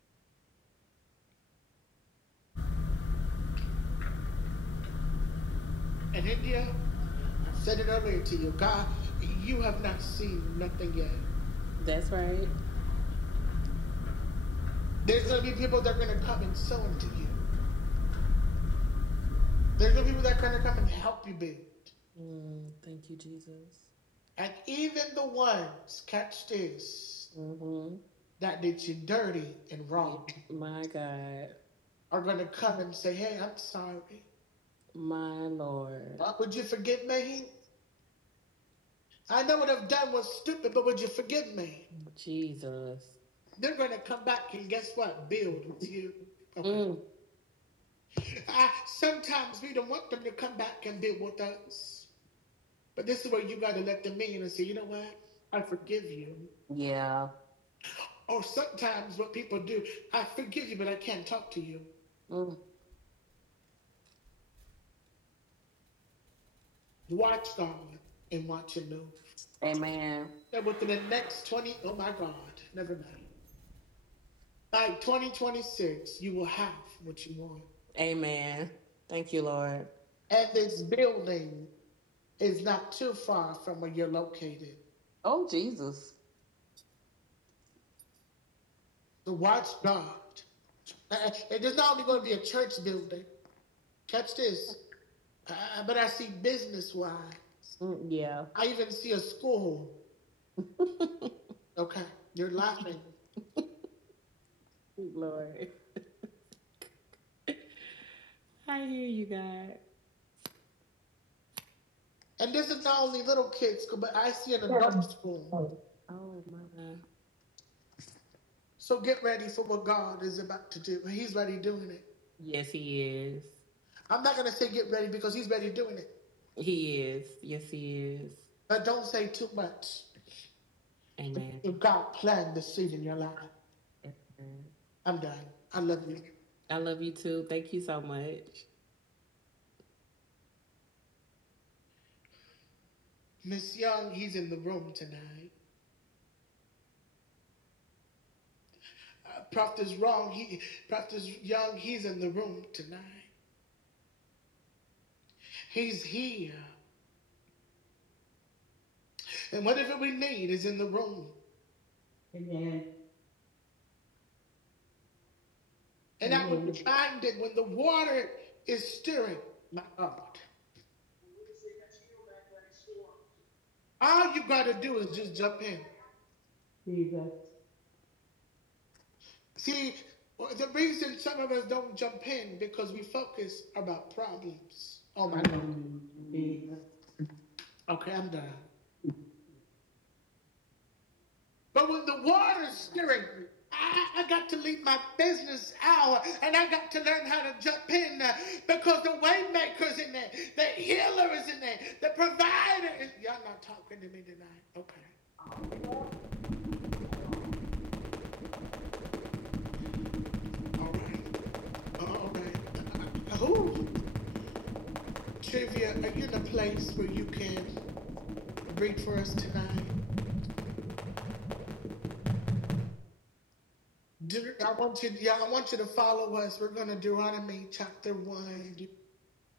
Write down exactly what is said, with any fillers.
And India, I said it earlier to you, God, you have not seen nothing yet. That's right. There's going to be people that are going to come and sow into you. There's going to be people that are going to come and help you build. Mm, thank you, Jesus. And even the ones, catch this, mm-hmm. that did you dirty and wrong. My God. Are going to come and say, hey, I'm sorry. My Lord. Would you forgive me? I know what I've done was stupid, but would you forgive me? Jesus. They're going to come back and guess what? Build with you. Okay. Mm. I, sometimes we don't want them to come back and build with us. But this is where you got to let them in and say, you know what? I forgive you. Yeah. Or sometimes what people do, I forgive you, but I can't talk to you. Mm. Watch God and watch Him move. Amen. And within the next twenty, oh my God, never mind. By twenty twenty-six, you will have what you want. Amen. Thank you, Lord. And this building is not too far from where you're located. Oh, Jesus. So watch God. It is not only going to be a church building. Catch this. Uh, but I see business-wise. Mm, yeah. I even see a school. Okay. You're laughing. Lord. I hear you, God. And this is not only little kids, but I see an adult school. Oh, my. So get ready for what God is about to do. He's already doing it. Yes, He is. I'm not going to say get ready because He's already doing it. He is. Yes, He is. But don't say too much. Amen. If God planned the seed in your life. Amen. I'm done. I love you. I love you too. Thank you so much. Miss Young, he's in the room tonight. Uh, Prophet is wrong. He, Prophet Young, he's in the room tonight. He's here. And whatever we need is in the room. Amen. And Amen. I was reminded when the water is stirring, my God. All you got to do is just jump in. Jesus. See, the reason some of us don't jump in because we focus about problems. Oh my God. Okay, I'm done. But when the water's stirring, I, I got to leave my business out and I got to learn how to jump in uh, because the way maker's in there, the healer is in there, the provider is. Y'all not talking to me tonight. Okay. All right. All right. Who? Trivia, are you in a place where you can read for us tonight? I want you, yeah, I want you to follow us. We're going to Deuteronomy chapter one.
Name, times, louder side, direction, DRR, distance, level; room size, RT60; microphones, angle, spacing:
sound 1, 2.6-20.9, left 3 dB, 80° left, 0.7 m, -30 dB
voice 1, 6.1-6.7 7.4-11.2 15.0-17.4 19.8-21.6 24.4-27.3 28.4-30.2 32.1-34.2 36.2-37.5 39.3-41.8 43.6-46.1 46.6-46.7 48.1-52.0 53.0-55.1 55.5-56.5 57.8-61.9 67.1-68.0 68.3-69.1 70.5-73.2 74.7-77.6 80.3-81.7 82.4-84.8 89.3-90.2 90.9-93.2 94.1-94.8 95.5-97.4 97.6-97.8 98.5-99.9 101.8-103.0 112.4-114.9 115.2-115.4 118.8-122.0 124.1-126.0 128.7-130.5 131.3-133.5 135.0-136.3 143.4-145.5 148.8-153.2 155.4-156.7 159.2-161.3 166.2-166.6 166.9-168.3 168.7-169.4 169.7-170.4 174.0-175.9 179.2-180.0 180.4-185.6 186.2-186.6 187.2-187.3 187.6-188.6 189.0-189.1 191.7-193.5 193.7-205.1 210.8-211.2 212.0-213.8 214.4-214.5 215.3-217.8 218.7-219.9 224.2-228.9, left 3 dB, 50° left, 9 dB, 1.2 m, -32 dB
voice 2, 11.8-12.6 22.2-23.7 27.3-28.0 30.0-30.2 30.5-31.6 34.9-36.2 41.9-43.1 45.5-45.6 46.6-47.0 56.7-57.3 62.3-62.6 69.6-70.3 77.9-78.7 79.1-79.9 85.2-86.1 97.8-98.5 100.6-101.3 103.4-103.7 105.0-106.0 107.5-108.3 108.6-109.8 114.7-115.1 115.5-115.8 116.1-117.1 122.4-123.5 126.6-128.3 131.2-131.6 134.0-134.7 136.7-138.6, right 2 dB, 25° right, 14 dB, 0.5 m, -36 dB
sound 2, 60.7-61.1 61.3-61.6 62.3-62.4 62.7-63.3 63.6-63.7 63.9-64.0 64.2-69.5 69.8-78.1, right 2 dB, 60° right, 3.4 m, -55 dB
voice 3, 162.3-162.9 166.2-166.8 169.3-169.4 170.2-170.3 171.2-173.2 174.3-174.4 175.0-176.1 176.9-177.3 185.3-186.9 205.4-206.1 206.9-207.5, equal, 30° left, 0 dB, 1.9 m, -40 dB
sound 3, 205.5-222.9, equal, 10° left, 2.1 m, -37 dB
17.5 x 16.5 x 4.1 m, 0.79 s
head